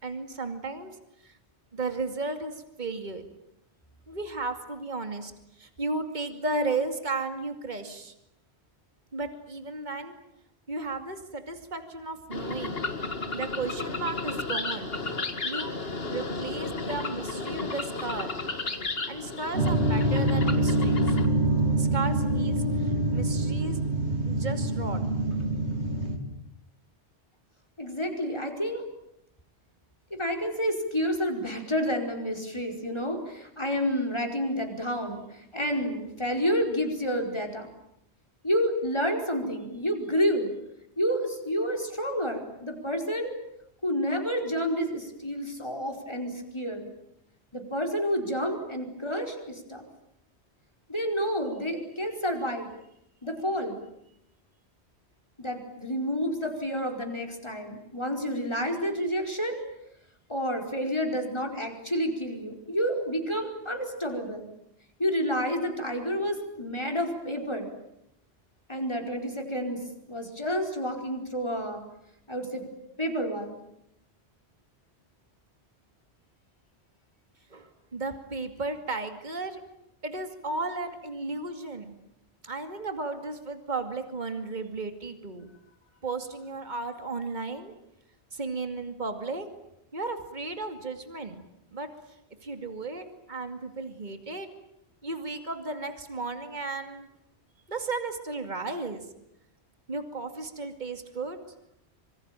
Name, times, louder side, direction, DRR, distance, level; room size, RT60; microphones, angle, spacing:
voice 1, 0.0-1.0 1.2-1.4 1.7-3.2 4.1-8.1 9.1-10.1 10.7-12.8 13.3-14.9 15.4-15.7 16.1-18.3 19.1-21.2 21.8-23.8 24.3-25.0 77.5-79.6 80.0-82.0 82.4-85.5 86.0-87.7 88.3-89.5 89.9-91.4 91.7-91.9 92.4-94.5 95.0-97.1 97.7-99.1 99.9-101.4, right 3 dB, 45° right, 7 dB, 2.6 m, -34 dB
sound 1, 12.3-21.3, left 3 dB, 60° left, 2.3 m, -33 dB
sound 2, 19.5-26.2, right 1 dB, 85° right, 3.3 m, -25 dB
voice 2, 27.8-28.8 30.1-37.7 38.4-40.5 41.0-43.4 43.8-46.9 47.5-49.8 50.9-52.7 53.2-53.8 55.4-59.6 60.3-64.5 65.0-67.7 68.7-71.8 72.3-72.6 73.0-73.6, equal, 25° left, 3 dB, 4.9 m, -29 dB
26.5 x 24.5 x 9.0 m, 0.79 s
omnidirectional pair, 1.1 m